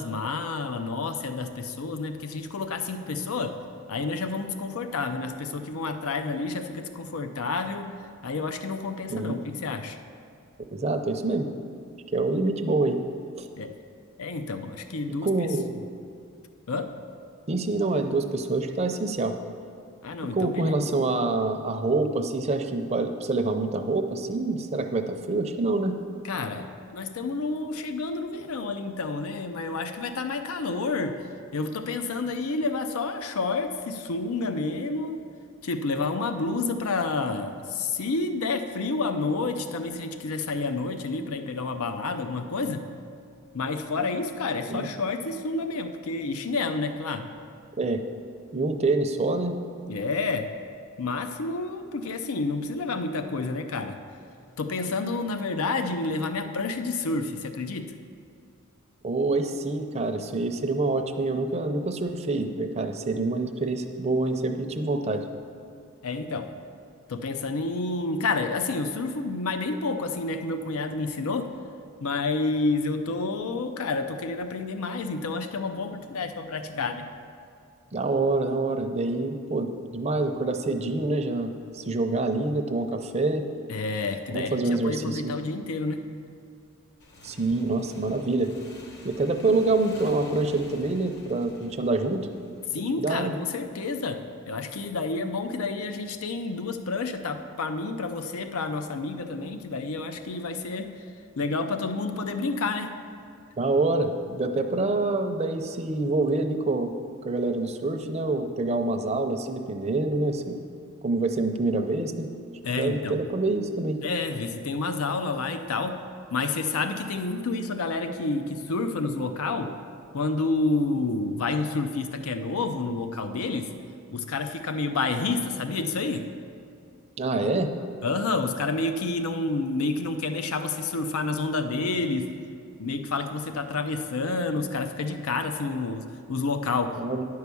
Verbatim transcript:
malas nossa, é das pessoas, né? Porque se a gente colocar cinco pessoas, aí nós já vamos desconfortável, né? As pessoas que vão atrás ali já fica desconfortável, aí eu acho que não compensa não. O que você acha? Exato, é isso mesmo. Acho que é um limite bom aí. É, é então, acho que duas Com... pessoas... Hã? Sim, sim, não, é duas pessoas, acho que tá essencial. Ah, não, com, então... Com relação a, a roupa, assim, você acha que precisa levar muita roupa, assim? Será que vai estar frio? Acho que não, né? Cara, nós estamos no, chegando no verão ali então, né? Mas eu acho que vai estar mais calor. Eu tô pensando aí em levar só shorts e sunga mesmo. Tipo, levar uma blusa pra... Se der frio à noite, também se a gente quiser sair à noite ali pra ir pegar uma balada, alguma coisa. Mas fora isso, cara, é só shorts e sunga mesmo, porque... E chinelo, né, claro. É, e um tênis só, né? É, máximo, porque assim, não precisa levar muita coisa, né, cara? Tô pensando, na verdade, em levar minha prancha de surf, você acredita? Oh, aí sim, cara, isso aí seria uma ótima, eu nunca, nunca surfei, cara, seria uma experiência boa e sempre tive vontade. É, então, tô pensando em... Cara, assim, eu surfo, mas bem pouco, assim, né, que meu cunhado me ensinou. Mas eu tô, cara, eu tô querendo aprender mais, então acho que é uma boa oportunidade pra praticar, né? Da hora, da hora. Daí, pô, demais, acordar cedinho, né? Já se jogar ali, né? Tomar um café. É, que daí a gente já pode aproveitar o dia inteiro, né? Sim, nossa, maravilha. E até dá pra alugar uma prancha ali também, né? Pra, pra gente andar junto. Sim, dá, cara, com certeza. Eu acho que daí é bom que daí a gente tem duas pranchas, tá? Pra mim, pra você, pra nossa amiga também, que daí eu acho que vai ser legal pra todo mundo poder brincar, né? Da hora. Dá até pra daí se envolver ali com, com a galera do surf, né? Ou pegar umas aulas, assim, dependendo, né? Assim, como vai ser a primeira vez, né? Acho que é, então. Dá pra ver isso também. É, ver se tem umas aulas lá e tal. Mas você sabe que tem muito isso, a galera que, que surfa nos local, quando vai um surfista que é novo no local deles, os caras ficam meio bairristas, sabia disso aí? Ah, é? Aham, uhum, os caras meio que não meio que não quer deixar você surfar nas ondas deles, meio que fala que você tá atravessando, os caras ficam de cara, assim, os, os local.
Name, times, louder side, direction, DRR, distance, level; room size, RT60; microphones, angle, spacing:
voice 1, 0.0-3.6 3.9-7.9 8.2-10.0 13.6-13.7 14.2-15.3 16.7-16.9 20.0-20.7 26.2-35.2 35.6-42.8 43.5-47.3 49.9-50.5 51.0-54.0 54.6-57.9 66.0-66.5 67.1-71.5 72.0-77.1 83.7-86.1 92.7-94.2 94.5-100.9 101.4-102.9 112.6-113.2 114.0-116.0 116.3-119.7 120.1-123.7 124.1-126.2 128.0-132.3 132.8-137.0, left 3 dB, 85° left, 7 dB, 0.6 m, -29 dB
voice 2, 10.7-11.5 12.1-13.0 13.3-13.5 15.2-15.8 17.5-19.4 20.3-26.0 44.7-44.9 47.8-48.0 48.5-49.6 59.0-65.2 77.9-83.5 84.3-85.4 87.2-88.5 89.0-92.3 92.7-93.4 103.6-106.9 107.2-110.6 111.0-112.3 112.8-114.0 127.2-127.7 137.0-137.2, right 2 dB, 30° right, 5 dB, 0.5 m, -26 dB
Motorcycle / Engine, 87.0-93.4, left 1 dB, 50° left, 1.0 m, -49 dB
10.5 x 4.8 x 6.9 m, 2.4 s
head